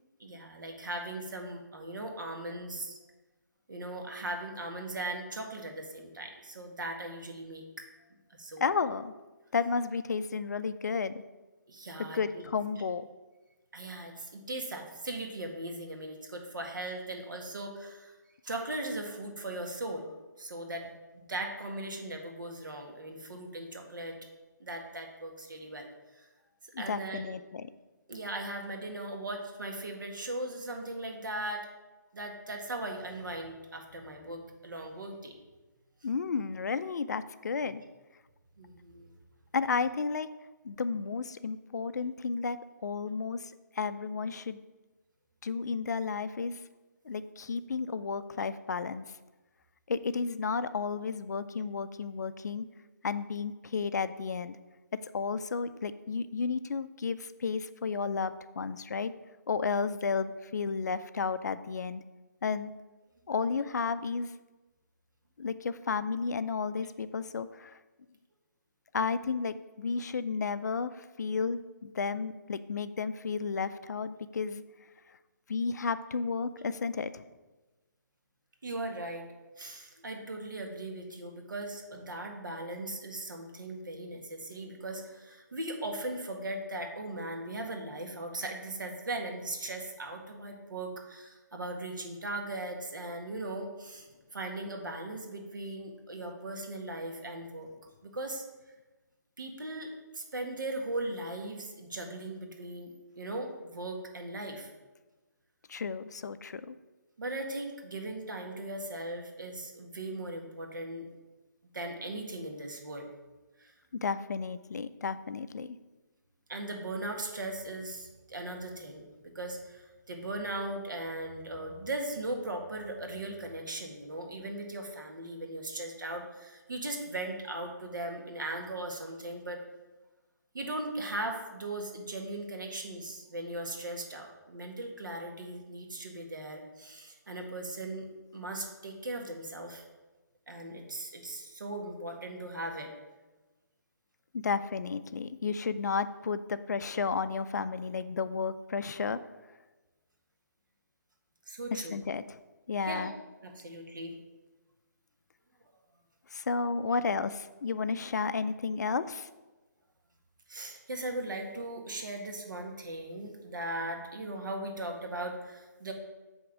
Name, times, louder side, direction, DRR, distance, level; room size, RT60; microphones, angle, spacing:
voice 1, 0.2-3.0 3.7-7.8 8.4-8.6 11.7-12.4 13.7-18.1 18.4-20.1 20.4-20.9 21.1-24.2 24.6-25.9 26.8-27.3 28.1-31.7 32.1-35.3 38.6-39.1 78.6-79.3 79.6-97.7 98.0-98.4 99.4-104.7 107.2-111.1 111.7-113.1 113.6-113.7 116.5-119.0 119.3-129.6 130.5-138.0 138.3-139.8 140.5-142.9 151.5-152.0 152.8-153.0 153.4-154.1 160.5-165.9, right 1 dB, 90° right, 3 dB, 1.7 m, -38 dB
voice 2, 8.6-9.1 9.5-11.2 12.0-13.1 26.7-27.7 36.0-37.8 39.5-40.3 40.6-44.6 45.4-46.6 47.1-49.0 49.9-52.7 53.0-54.6 54.9-59.1 59.5-62.0 62.4-62.7 63.3-64.3 65.4-67.8 68.9-74.6 75.5-77.2 105.7-106.8 114.0-115.8 144.3-149.2 151.7-152.2 152.7-153.1 156.3-159.3, left 5 dB, 60° left, 13 dB, 0.4 m, -32 dB
8.2 x 3.6 x 6.1 m, 1.2 s
hypercardioid pair, 170°, 10 cm